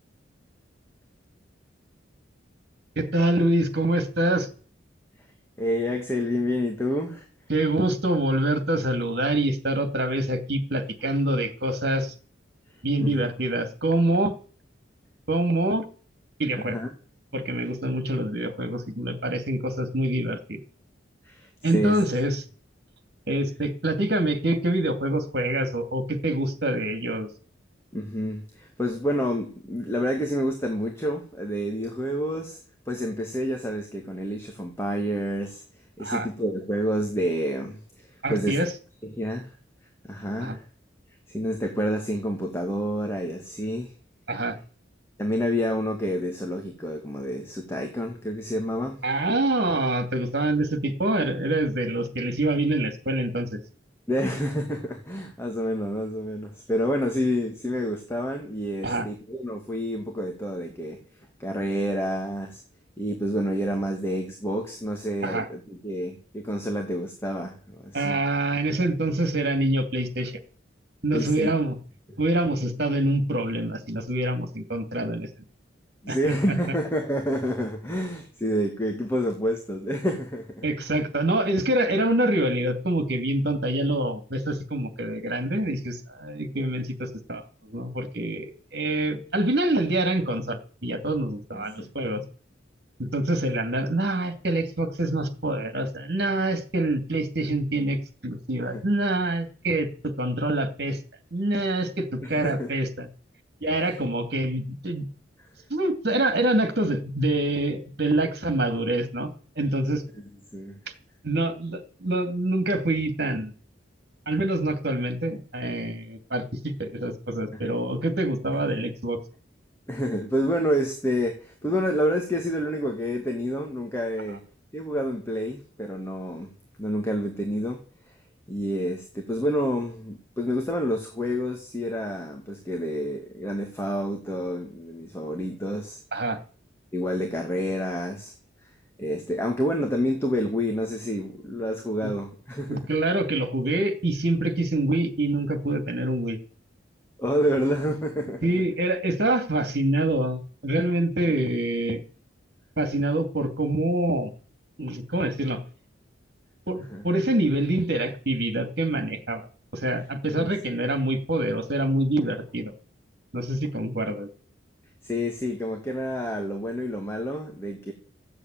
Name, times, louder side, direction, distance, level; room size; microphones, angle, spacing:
voice 1, 3.0-4.5 7.5-12.1 12.8-14.3 15.3-15.8 16.4-16.8 17.3-20.6 21.6-22.4 23.3-27.3 36.0-36.3 38.2-38.7 40.4-40.6 44.3-44.6 49.0-53.6 58.8-59.1 65.2-65.5 67.9-70.3 71.0-71.8 72.2-75.3 76.1-76.3 80.6-92.2 93.0-101.0 101.3-103.1 103.6-105.0 105.7-109.3 109.6-110.0 111.2-113.5 114.3-119.2 136.1-136.4 142.0-142.1 142.7-146.4 148.4-152.0 152.8-154.3 154.8-155.6 156.7-159.5 159.7-162.7 163.3-164.3, right 1 dB, 55° right, 2.6 m, -26 dB
voice 2, 5.6-7.3 13.0-13.3 16.5-16.9 21.2-22.0 27.9-32.6 32.9-35.6 36.0-37.8 38.3-38.6 39.0-39.5 40.0-40.6 41.3-43.9 45.2-49.0 54.1-61.0 61.4-62.6 63.0-68.2 71.1-71.5 76.0-80.7 91.5-91.9 98.6-98.8 102.2-102.7 103.8-104.0 110.5-110.8 117.5-117.6 119.9-124.4 124.7-126.5 126.8-127.8 128.5-136.0 136.9-138.3 139.0-142.8 147.2-148.5 151.3-151.4 156.9-157.0 160.4-160.5 165.0-167.9, equal, 15° left, 2.1 m, -28 dB
14.5 x 8.2 x 9.2 m
head